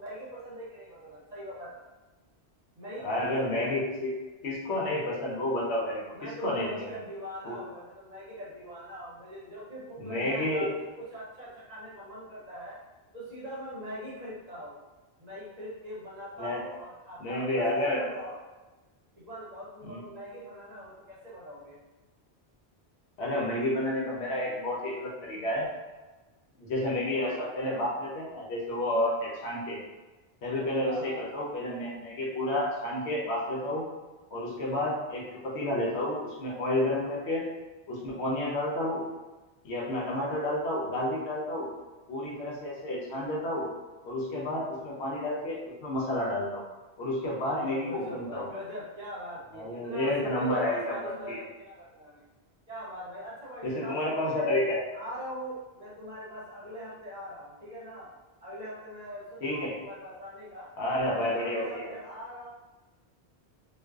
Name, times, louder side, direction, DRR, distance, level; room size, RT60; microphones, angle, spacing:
voice 1, 0.0-1.8 2.8-3.8 6.1-12.8 13.1-14.8 15.2-18.4 19.2-21.8 27.1-27.9 30.8-31.2 47.5-52.2 52.7-54.6 54.9-58.1 58.4-60.7 61.1-62.5, equal, 45° right, -7 dB, 0.7 m, -42 dB
voice 2, 3.0-4.1 4.4-6.7 7.4-7.6 10.0-10.7 16.4-16.6 17.2-18.0 19.8-20.0 23.2-25.7 26.6-29.8 30.4-33.8 34.3-37.4 37.9-39.0 39.6-41.7 42.1-43.6 44.0-46.6 47.0-48.5 49.5-51.0 51.3-51.4 53.6-54.8 59.4-59.8 60.8-61.9, left 1 dB, 90° left, -3 dB, 1.0 m, -30 dB
2.4 x 2.2 x 2.3 m, 1.2 s
omnidirectional pair, 1.1 m